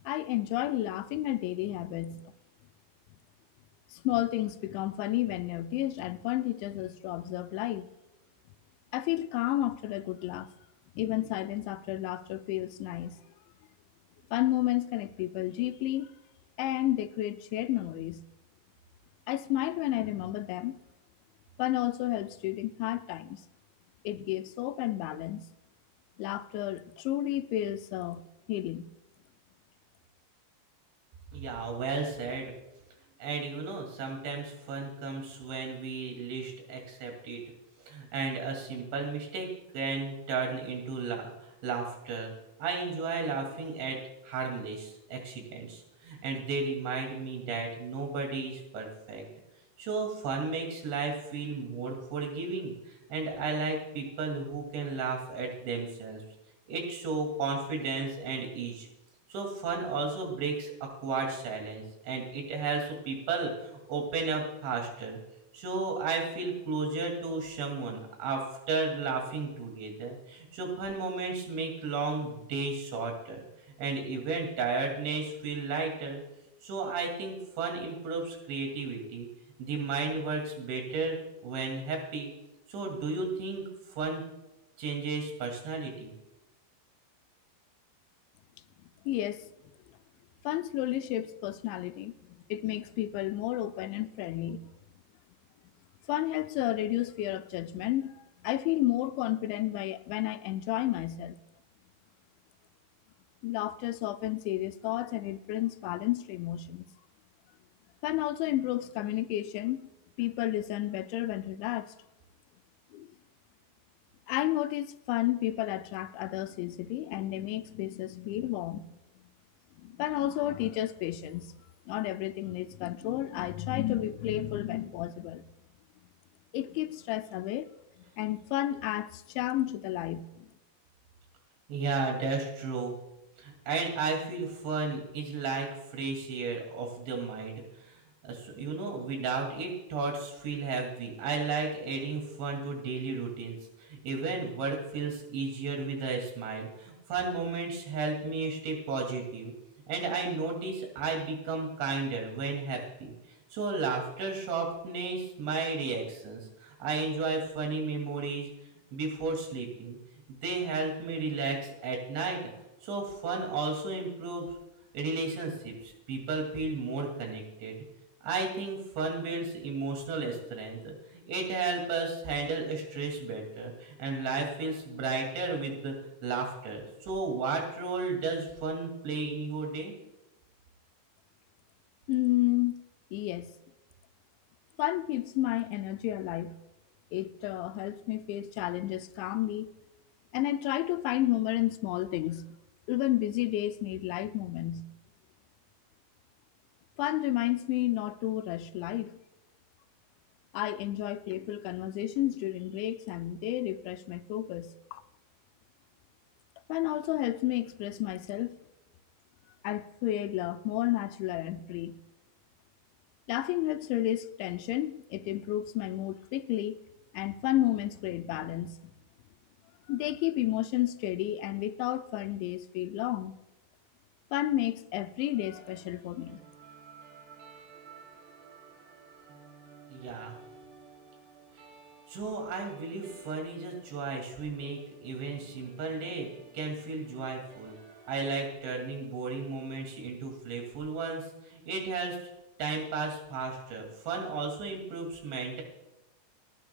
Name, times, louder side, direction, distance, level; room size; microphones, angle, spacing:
voice 1, 0.1-2.2 3.9-7.9 8.9-10.5 11.0-13.2 14.3-16.1 16.6-18.2 19.3-20.8 21.6-23.4 24.0-25.4 26.2-28.2 28.5-28.9 89.1-89.5 90.4-94.6 96.1-101.4 103.4-106.9 108.0-109.9 110.2-111.9 112.9-113.1 114.3-119.3 119.8-121.5 121.9-125.5 126.5-130.5 182.1-182.8 183.1-183.5 184.8-186.6 187.1-189.7 190.3-192.5 192.9-194.8 197.0-199.2 200.5-205.0 206.7-208.6 209.6-212.0 213.3-216.8 217.1-218.8 219.9-223.4 224.3-226.4, left 14 dB, 90° left, 2.9 m, -31 dB
voice 2, 31.3-32.5 33.2-37.4 37.9-42.3 42.6-44.0 44.2-49.2 49.8-56.2 56.7-58.9 59.3-65.2 65.5-73.5 73.8-76.2 76.6-79.3 79.6-81.2 81.4-82.3 82.7-83.6 84.0-84.2 84.8-86.1 131.7-133.0 133.4-149.5 149.9-153.1 153.5-158.5 158.9-160.0 160.3-162.4 162.8-164.5 164.9-167.8 168.2-176.0 176.2-179.9 229.9-230.4 232.1-236.3 236.5-237.8 238.1-242.3 242.6-245.6, right 4 dB, 80° right, 4.7 m, -34 dB
Giant Step, 225.5-238.5, right 5 dB, 65° right, 5.0 m, -54 dB
30.0 x 10.0 x 2.2 m
omnidirectional pair, 5.1 m